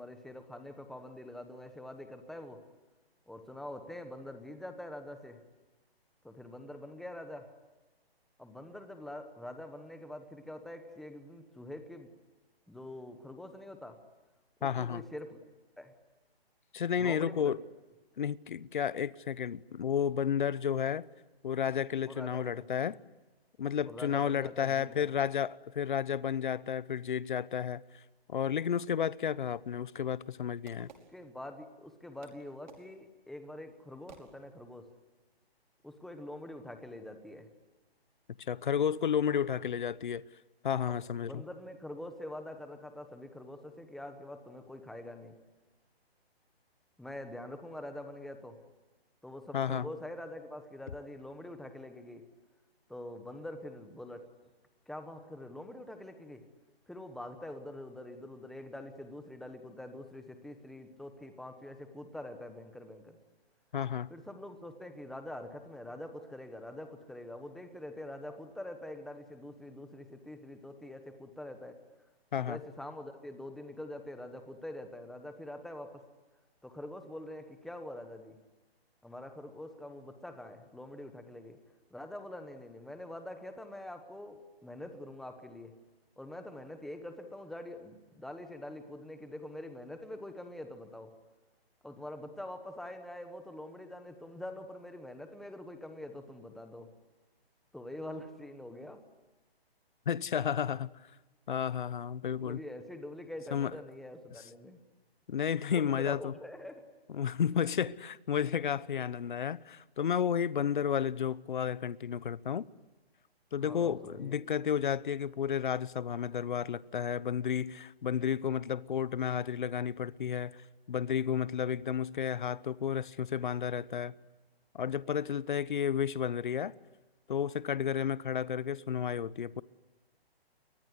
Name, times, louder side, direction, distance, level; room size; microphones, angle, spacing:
voice 1, 0.0-2.6 3.3-5.4 6.2-7.5 8.4-12.1 12.7-14.0 14.6-15.4 15.8-15.9 17.0-17.6 22.0-22.6 23.9-25.1 30.8-34.8 35.8-37.5 39.3-39.6 40.9-45.3 47.0-48.6 49.2-52.2 52.9-54.2 54.9-56.4 56.9-63.2 64.1-71.8 72.4-76.0 76.6-78.4 79.0-81.6 81.9-85.7 86.2-91.1 91.8-96.9 97.7-99.0 102.3-104.8 105.7-106.8 113.6-114.4, left 1 dB, ahead, 1.0 m, -45 dB
voice 2, 14.6-15.0 16.7-17.6 18.2-21.1 21.4-23.0 23.6-28.0 28.3-30.9 38.5-40.2 40.6-41.4 49.5-49.9 63.7-64.1 72.3-72.6 100.1-100.9 101.5-102.6 103.5-103.7 105.3-106.3 107.1-112.7 113.5-120.6 120.9-124.1 124.7-126.7 127.3-129.6, left 8 dB, 50° left, 1.0 m, -32 dB
Fireworks, 29.5-31.8 32.2-34.9, right 6 dB, 45° right, 5.2 m, -59 dB
30.0 x 23.5 x 8.2 m
hypercardioid pair, 165°, 31 cm